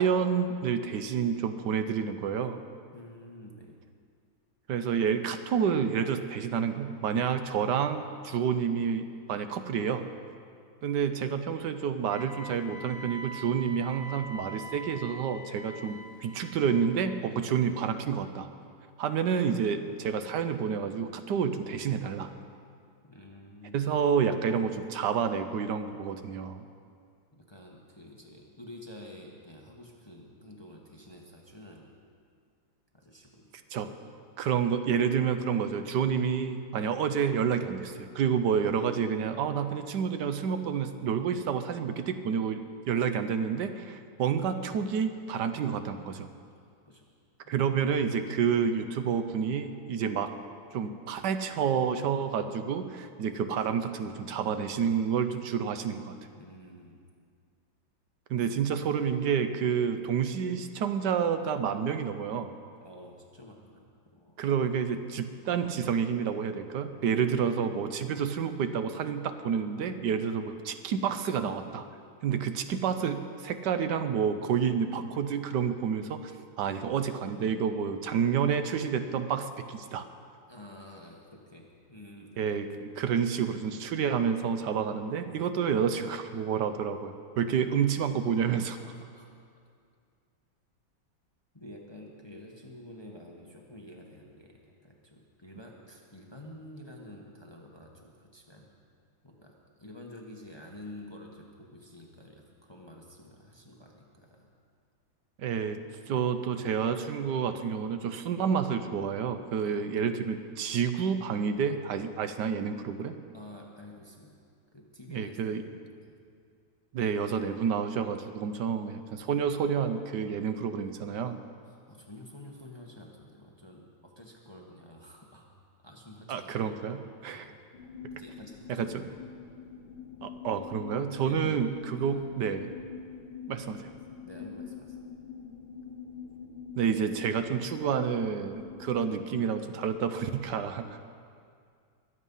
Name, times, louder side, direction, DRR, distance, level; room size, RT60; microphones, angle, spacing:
voice 1, 0.0-2.6 4.7-10.1 10.8-18.5 19.0-22.3 23.7-26.6 33.7-33.9 34.4-46.3 47.5-50.3 50.7-56.1 58.3-62.5 64.4-71.8 72.2-76.3 76.6-80.1 82.4-88.8 105.4-105.8 106.1-113.2 115.1-115.6 116.9-121.4 126.3-127.5 128.7-129.0 130.2-132.7 133.5-133.9 136.8-141.0, right 7 dB, 65° right, 9 dB, 1.2 m, -29 dB
voice 2, 2.9-3.8 23.0-24.0 27.3-31.9 32.9-33.5 46.5-47.0 47.4-47.7 56.4-57.0 58.4-58.5 62.8-64.5 80.5-82.6 87.7-87.8 88.8-89.3 91.5-98.7 99.2-104.5 109.5-110.2 113.3-114.4 114.7-115.6 116.0-116.2 121.6-125.5 125.8-126.7 127.2-127.6 128.1-129.2 131.2-131.7 131.9-132.2 133.7-135.0, left 1 dB, 15° left, 0 dB, 1.0 m, -49 dB
Wind instrument woodwind instrument, 12.1-16.9, right 3 dB, 35° left, 1.2 m, -44 dB
sound 1, 127.7-139.2, left 6 dB, 80° left, 1.7 m, -45 dB
22.0 x 8.3 x 5.5 m, 2.2 s
omnidirectional pair, 2.1 m